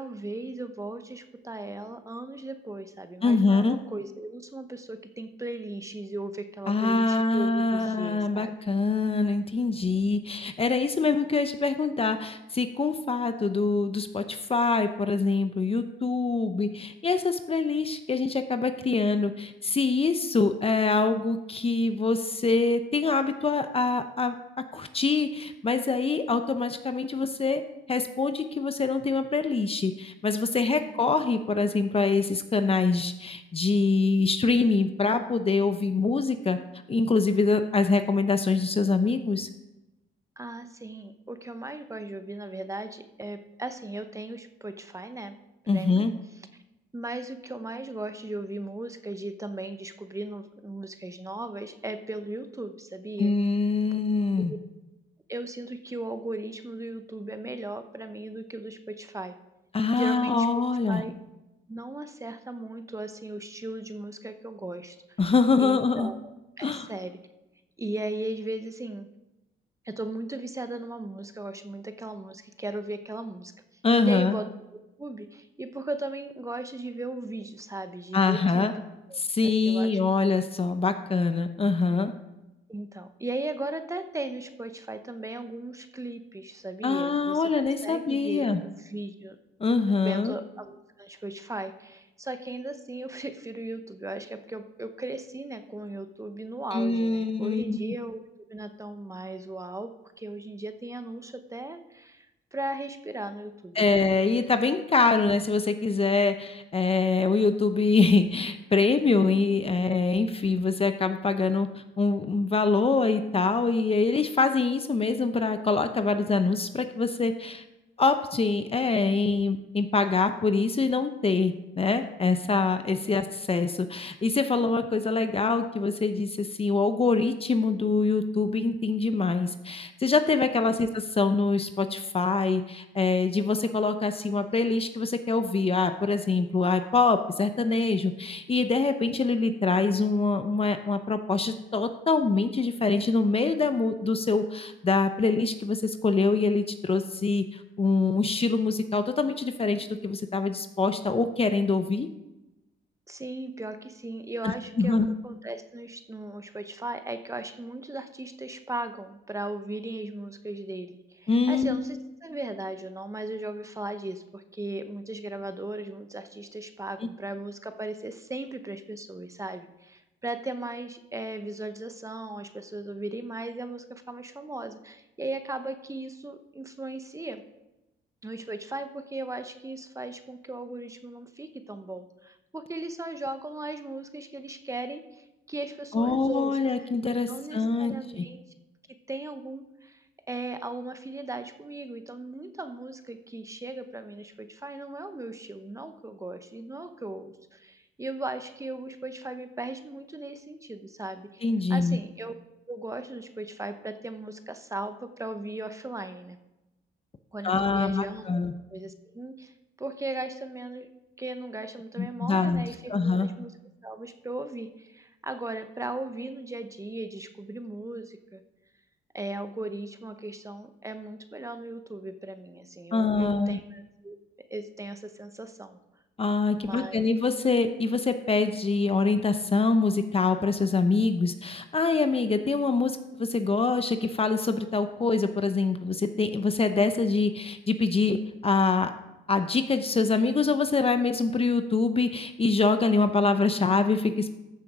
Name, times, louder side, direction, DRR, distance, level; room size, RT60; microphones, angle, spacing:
voice 1, 0.0-8.5 30.8-30.9 40.4-45.3 45.6-46.1 46.9-53.3 53.9-54.0 54.5-54.6 55.3-59.3 60.0-60.5 60.9-61.1 61.7-65.2 65.6-66.3 66.6-67.2 67.8-69.1 69.8-73.5 74.0-74.4 74.7-78.7 79.1-80.0 82.7-89.4 90.0-98.2 98.5-99.9 100.2-104.0 123.0-123.2 153.1-155.0 155.2-177.4 178.2-186.9 187.2-188.4 189.1-201.4 201.7-202.3 202.7-206.4 207.3-208.3 208.7-210.9 211.2-213.5 213.8-218.4 219.1-224.2 224.5-225.8 226.5-227.0, right 2 dB, 15° right, 9 dB, 0.9 m, -37 dB
voice 2, 3.2-3.8 6.7-24.3 24.7-27.6 27.9-36.6 36.9-39.5 45.7-46.1 53.2-54.5 59.7-61.0 65.2-66.1 66.6-66.9 73.8-74.4 78.1-78.7 79.2-82.1 86.8-88.6 89.6-90.3 96.7-97.8 103.8-117.6 118.0-152.1 154.4-155.1 161.3-161.8 185.9-188.2 201.4-202.0 207.4-208.5 212.0-213.3 222.9-223.6 226.2-238.2 238.4-238.9 239.3-244.3, left 4 dB, 30° left, 9 dB, 0.8 m, -25 dB
14.5 x 7.0 x 4.9 m, 0.97 s
cardioid pair, 90°, 20 cm